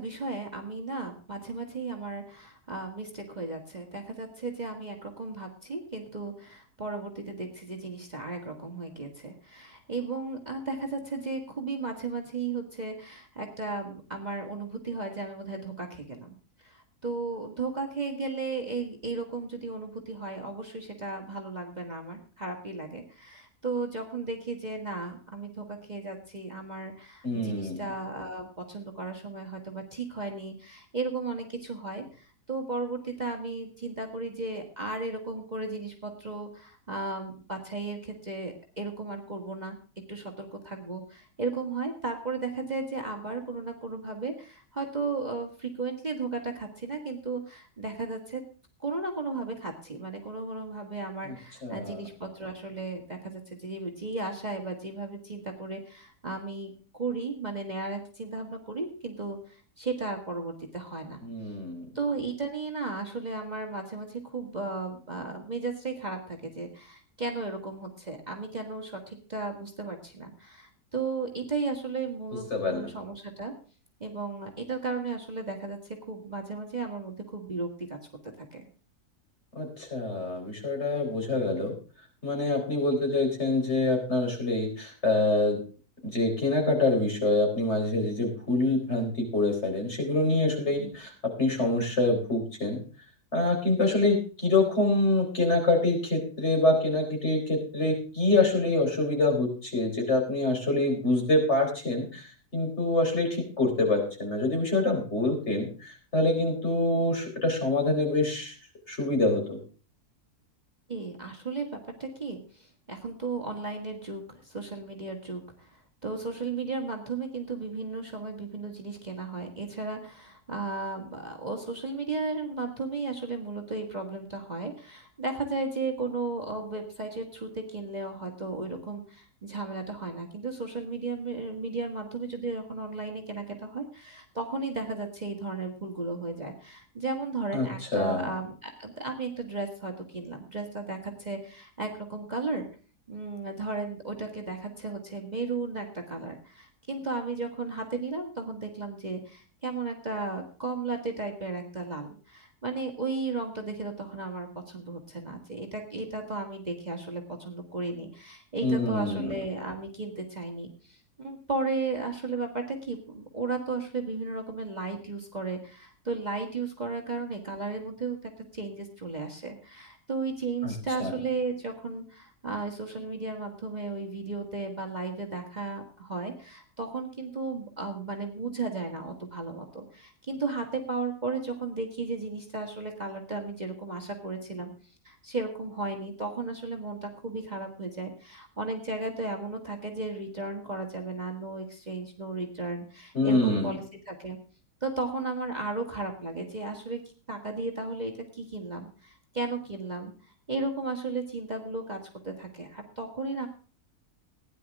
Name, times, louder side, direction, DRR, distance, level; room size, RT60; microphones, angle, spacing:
voice 1, 0.0-16.3 16.6-39.8 40.1-48.4 48.8-56.7 57.0-61.2 62.0-73.5 74.0-78.0 78.4-78.7 90.6-90.9 93.9-94.0 110.9-142.7 143.1-184.7 185.1-194.4 194.8-197.0 197.3-200.1 200.5-202.0 202.2-203.5, right 3 dB, 25° right, 3 dB, 2.0 m, -35 dB
voice 2, 27.2-27.8 51.2-51.4 51.6-52.0 61.2-61.8 72.5-72.9 79.5-81.7 82.2-85.6 86.0-91.1 91.4-92.8 93.3-102.3 102.5-108.5 108.9-109.6 137.5-138.3 158.6-159.3 170.6-170.7 171.0-171.1 193.1-193.7, left 2 dB, 45° left, 1 dB, 4.4 m, -26 dB
17.0 x 10.5 x 3.5 m, 0.37 s
omnidirectional pair, 1.6 m